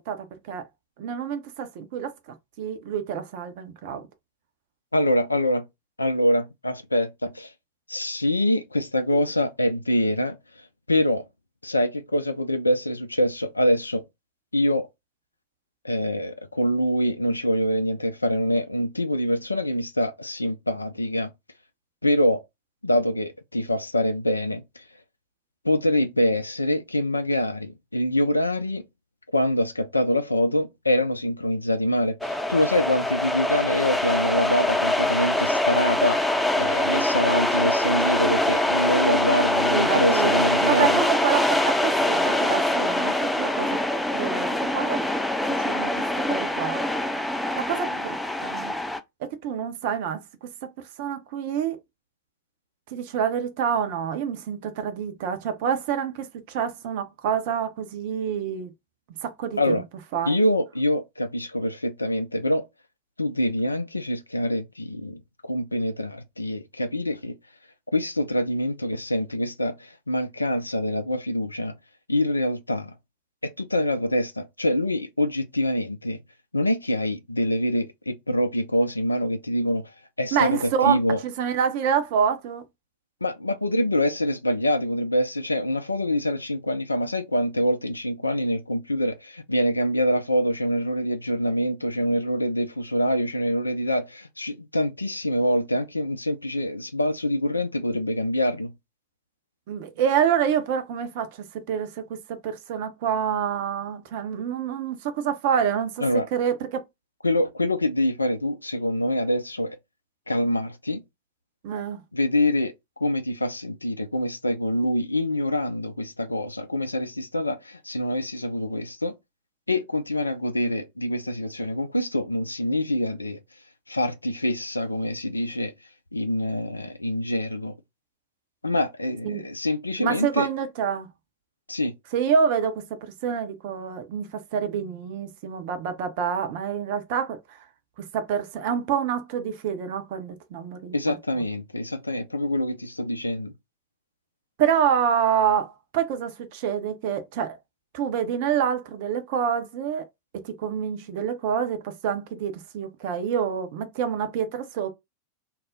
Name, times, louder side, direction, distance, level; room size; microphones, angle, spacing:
voice 1, 0.1-0.6 1.0-2.1 2.6-4.0 39.7-43.8 44.1-45.0 45.6-46.8 47.5-48.7 49.4-50.7 51.0-51.8 52.9-58.7 59.2-59.8 60.1-60.5 80.3-81.0 81.2-82.6 99.7-106.8 111.6-112.0 129.2-129.4 130.0-131.1 132.1-137.6 138.0-141.4 144.6-147.6 147.9-150.0 150.3-154.9, right 8 dB, 50° right, 0.5 m, -27 dB
voice 2, 4.9-5.7 6.0-7.5 7.9-10.4 10.9-11.2 11.6-14.0 14.5-14.9 15.8-21.3 22.0-22.4 22.8-24.8 25.6-28.8 29.3-36.2 36.5-41.0 59.6-59.8 60.3-62.6 63.2-67.4 67.9-71.7 72.1-72.9 73.4-76.2 76.5-79.9 80.2-81.2 83.2-98.7 106.0-106.3 107.2-109.8 110.3-111.0 112.1-112.7 113.0-119.1 119.7-123.4 123.9-125.7 126.1-127.7 128.6-130.5 131.7-131.9 140.9-143.5, left 1 dB, 80° left, 0.4 m, -25 dB
sound 1, 32.2-49.0, left 1 dB, 5° left, 0.3 m, -24 dB
2.3 x 2.0 x 3.6 m
figure-of-eight pair, 90°, 0 cm